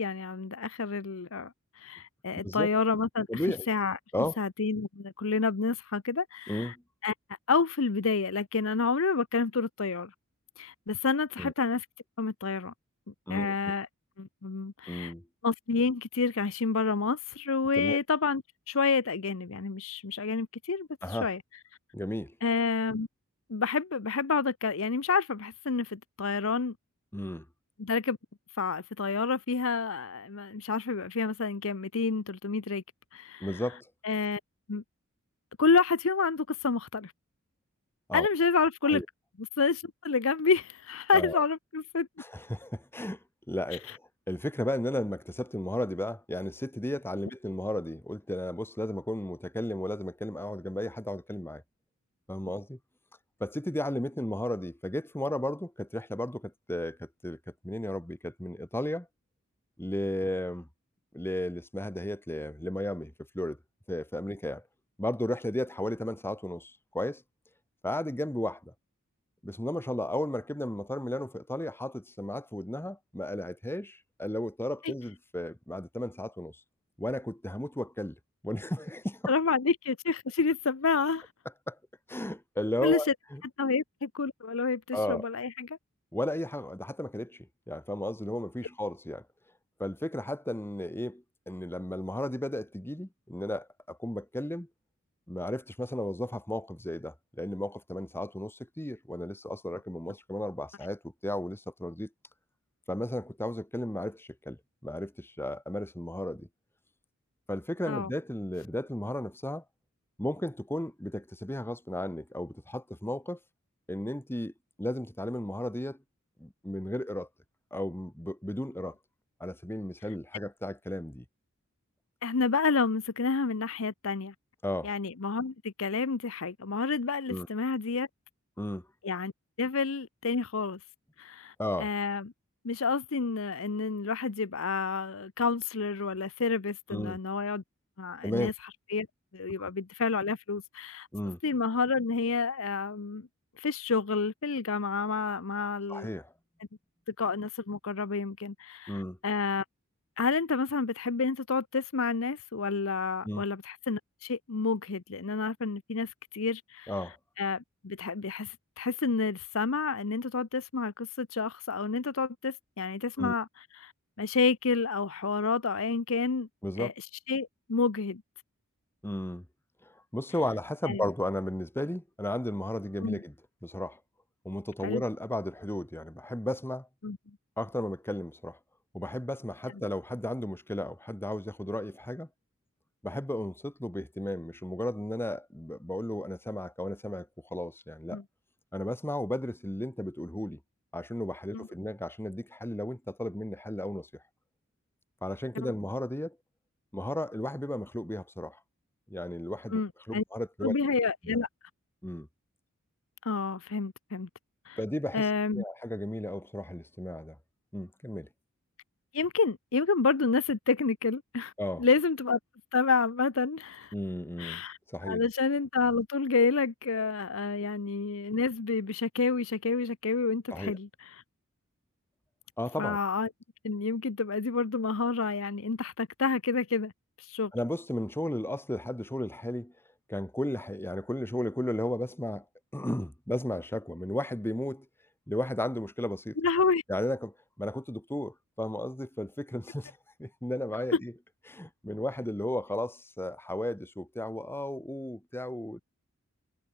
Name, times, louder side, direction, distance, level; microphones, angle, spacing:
voice 1, 0.0-1.5 1.8-3.3 3.7-4.0 4.4-6.7 7.0-7.1 7.5-10.1 10.6-11.8 12.2-12.7 13.3-13.9 14.2-15.1 15.4-18.4 18.7-20.9 21.2-21.4 22.4-23.1 23.5-26.7 27.8-28.2 28.6-32.8 33.1-33.5 34.0-34.4 34.7-34.8 35.6-37.1 38.1-39.0 39.6-42.1 74.8-74.9 79.3-81.2 82.8-83.0 83.6-85.7 107.9-108.1 122.2-124.3 124.8-128.1 129.0-129.3 129.6-130.8 131.2-131.5 131.8-132.3 132.6-137.6 138.0-138.5 138.9-139.1 139.3-141.1 141.4-143.3 143.6-146.1 147.2-149.6 150.2-156.9 157.4-163.5 163.8-163.9 164.2-166.5 166.8-166.9 167.3-168.2 170.9-171.0 173.0-173.2 174.8-175.0 177.0-177.2 188.1-188.2 191.5-191.7 199.7-200.2 200.6-201.5 203.2-204.3 204.7-204.8 205.1-205.6 209.1-211.5 211.8-212.4 212.7-213.9 214.4-214.8 215.0-220.9 222.8-223.3 223.6-226.9 227.3-227.5 236.4-236.8, left 4 dB, 65° left, 0.7 m, -29 dB
voice 2, 3.3-3.7 4.1-4.4 6.5-6.8 11.4-11.5 13.3-13.7 14.9-15.3 17.8-18.0 21.0-21.3 21.9-22.3 27.1-27.5 33.4-33.9 38.1-38.3 38.8-39.1 41.1-41.4 42.2-43.2 43.5-44.0 44.3-51.6 52.3-52.8 53.4-57.4 57.6-59.1 59.8-60.7 61.1-63.6 63.9-64.6 65.0-67.2 67.8-68.7 69.4-76.6 77.0-78.2 78.4-79.3 81.7-81.8 82.1-83.4 84.9-85.3 86.1-89.2 89.8-94.7 95.3-102.1 102.9-106.5 107.5-109.6 110.2-113.4 113.9-114.5 114.8-116.0 116.4-117.3 117.7-118.9 119.4-121.2 124.6-124.9 127.3-127.5 128.6-128.9 131.6-131.9 136.9-137.2 138.2-138.5 139.6-139.7 141.1-141.4 145.9-146.3 148.9-149.2 153.2-153.4 156.9-157.2 163.2-163.4 166.6-166.9 169.0-169.4 169.8-173.3 173.6-174.0 174.4-176.9 177.6-178.6 178.9-182.3 183.0-188.2 188.7-190.6 190.9-194.2 195.2-196.4 196.9-198.6 199.1-199.8 200.1-200.8 202.0-202.3 204.8-207.4 207.7-208.3 211.6-211.8 213.9-214.6 214.9-215.2 220.5-220.8 222.6-223.0 227.5-229.7 230.1-232.4 232.7-234.9 235.3-236.4 236.9-241.1 241.5-245.8, left 1 dB, 10° left, 1.5 m, -34 dB
head